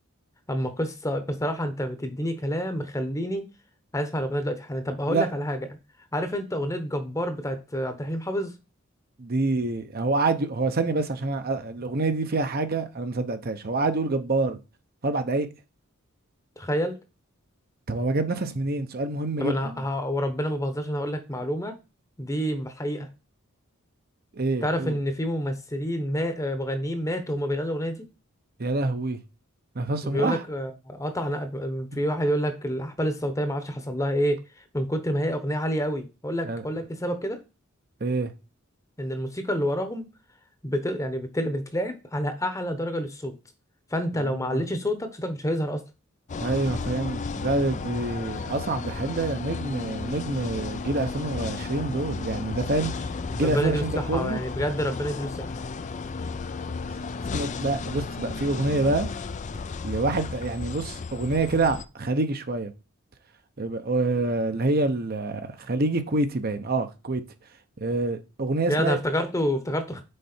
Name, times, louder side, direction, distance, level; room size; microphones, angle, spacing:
voice 1, 0.5-3.4 3.9-5.6 6.1-8.6 16.6-17.0 19.4-21.8 22.2-23.1 24.6-28.1 30.0-34.4 34.7-37.4 39.0-40.1 40.6-43.3 43.9-45.8 53.4-55.6 68.7-70.0, equal, 15° left, 0.9 m, -28 dB
voice 2, 9.2-14.6 15.0-15.5 17.9-19.8 24.3-25.0 28.6-29.2 29.7-30.4 36.4-36.6 38.0-38.3 44.2-44.6 46.4-53.1 53.3-54.4 57.3-59.1 59.8-62.7 63.6-67.2 67.8-69.0, right 2 dB, 45° right, 0.8 m, -27 dB
sound 1, 46.3-61.9, left 4 dB, 35° left, 0.4 m, -33 dB
6.6 x 4.5 x 4.3 m
head